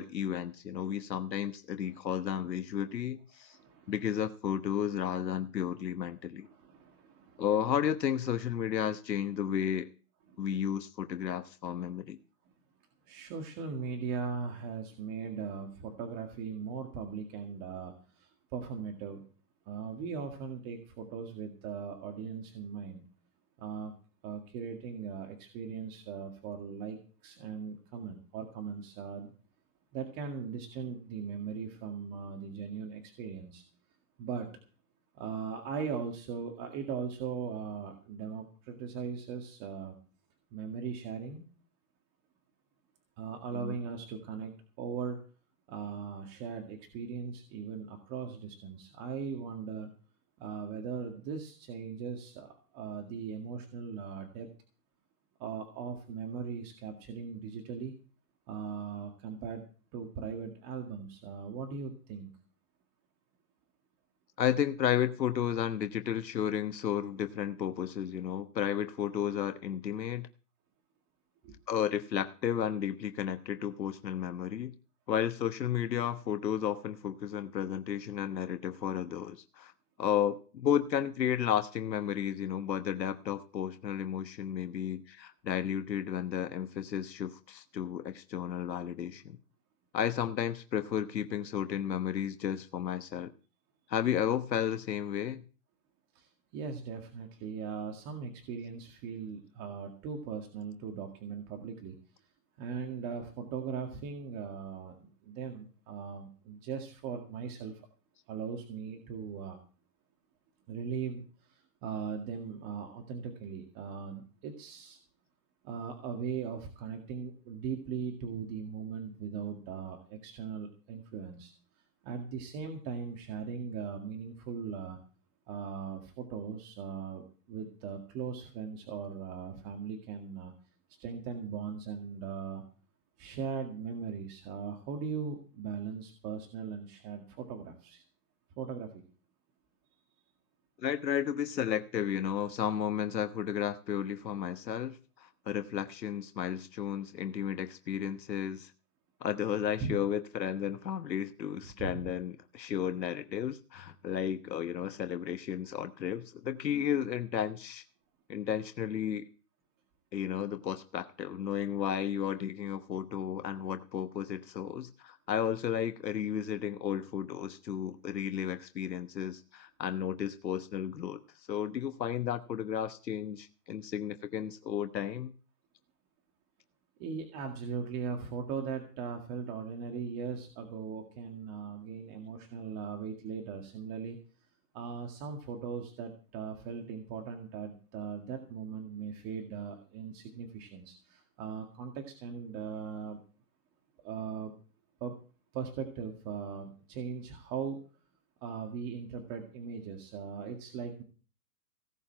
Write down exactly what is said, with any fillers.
events. You know, we sometimes recall them visually because of photos rather than purely mentally. Uh, how do you think social media has changed the way we use photographs for memory? Social media has made uh, photography more public and uh, performative. Uh, we often take photos with the audience in mind, uh, uh, curating uh, experience uh, for likes and comment or comments uh, that can distance the memory from uh, the genuine experience. But uh, I also uh, it also uh, democratizes uh, memory sharing, uh, Mhm. allowing us to connect over uh, shared experience even across distance. I wonder uh, whether this changes uh, uh, the emotional uh, depth uh, of memories capturing digitally uh, compared to private albums. Uh, what do you think? I think private photos and digital sharing serve different purposes, you know. Private photos are intimate, uh, reflective, and deeply connected to personal memory, while social media photos often focus on presentation and narrative for others. Uh, both can create lasting memories, you know, but the depth of personal emotion may be diluted when the emphasis shifts to external validation. I sometimes prefer keeping certain memories just for myself. Have you ever felt the same way? Yes, definitely. Uh, some experience feel uh, too personal to document publicly, and uh, photographing uh, them uh, just for myself allows me to uh, relive uh, them uh, authentically. Uh, it's uh, a way of connecting deeply to the moment without uh, external influence. At the same time, sharing uh, meaningful uh, uh, photos uh, with uh, close friends or uh, family can uh, strengthen bonds and uh, shared memories. Uh, how do you balance personal and shared photographs? Photography. I try to be selective, you know. Some moments I photograph purely for myself, reflections, milestones, intimate experiences. Others I share with friends and families to strengthen shared narratives, like, uh, you know, celebrations or trips. The key is intention, intentionally, you know, the perspective, knowing why you are taking a photo and what purpose it serves. I also like revisiting old photos to relive experiences and notice personal growth. So, do you find that photographs change in significance over time? E- Absolutely. A photo that uh, felt ordinary years ago can uh, gain emotional uh, weight later. Similarly, uh, some photos that uh, felt important at uh, that moment may fade uh, in significance. Uh, context and uh, uh, per- perspective uh, change how uh, we interpret images. Uh, it's like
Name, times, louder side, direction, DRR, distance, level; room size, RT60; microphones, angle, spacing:
voice 1, 0.0-3.6 3.9-6.5 7.4-9.9 10.4-12.2 43.5-43.8 64.4-70.3 71.7-74.7 75.1-79.7 80.0-89.4 89.9-93.3 93.9-95.4 140.8-148.7 149.2-157.8 158.3-159.3 160.1-171.2 171.5-175.3, left 9 dB, 90° left, 8 dB, 1.3 m, -33 dB
voice 2, 3.5-3.9 6.4-7.4 10.3-10.5 13.1-19.3 19.7-23.0 23.6-23.9 24.2-29.3 29.9-33.6 34.2-34.5 35.1-39.9 40.5-41.4 43.2-45.2 45.7-49.9 50.4-54.5 55.4-57.9 58.5-59.6 59.9-62.3 71.4-71.5 96.1-102.0 102.6-107.9 108.3-109.6 110.7-115.0 115.6-125.0 125.5-130.5 131.0-132.6 133.2-138.0 138.6-139.0 149.8-150.0 151.6-152.1 177.0-184.2 184.7-193.2 194.0-194.5 195.0-195.2 195.5-197.8 198.4-201.0, right 6 dB, 30° right, 3 dB, 2.0 m, -39 dB
17.0 x 6.8 x 7.6 m, 0.39 s
hypercardioid pair, 145°, 49 cm